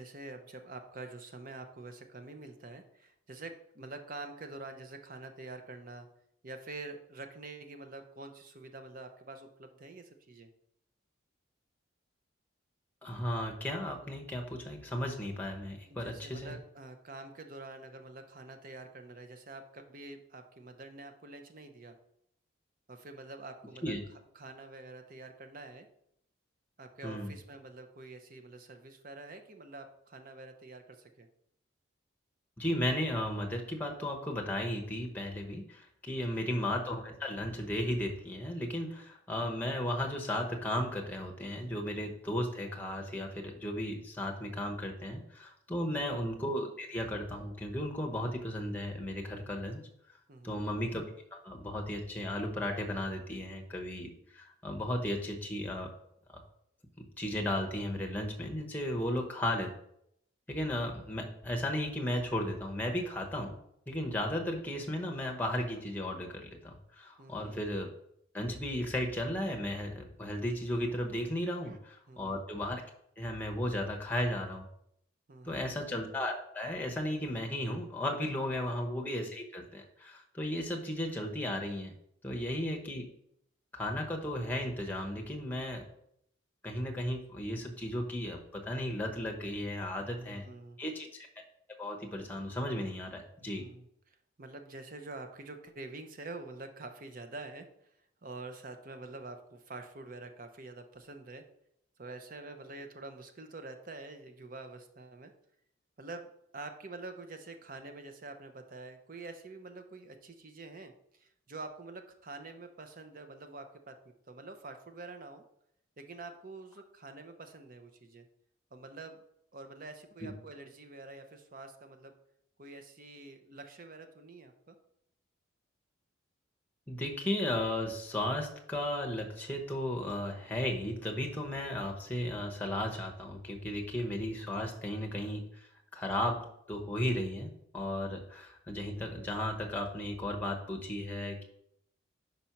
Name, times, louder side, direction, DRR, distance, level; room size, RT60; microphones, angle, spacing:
voice 1, 0.0-6.1 6.4-10.5 15.9-22.0 22.9-24.0 24.3-25.9 26.8-31.3 36.2-36.6 45.8-46.1 50.3-50.7 58.9-59.4 67.2-67.6 71.6-71.8 72.1-72.4 75.3-75.8 78.3-78.8 82.3-82.7 90.0-90.8 93.4-97.7 98.2-101.4 102.0-105.3 106.0-113.9 114.3-115.4 116.0-118.3 118.7-119.2 119.5-122.2 122.6-124.8, right 3 dB, 45° right, 7 dB, 0.7 m, -47 dB
voice 2, 13.0-16.6 23.8-24.0 27.0-27.3 32.6-49.8 50.4-51.0 51.3-55.9 57.0-59.7 60.5-63.5 63.9-67.9 68.3-72.8 73.2-74.7 75.4-81.9 82.2-83.0 83.7-85.9 86.6-90.4 90.8-91.3 91.7-93.7 120.2-120.3 126.9-141.5, left 1 dB, 10° left, 1 dB, 0.9 m, -35 dB
5.3 x 4.4 x 5.8 m, 0.74 s
head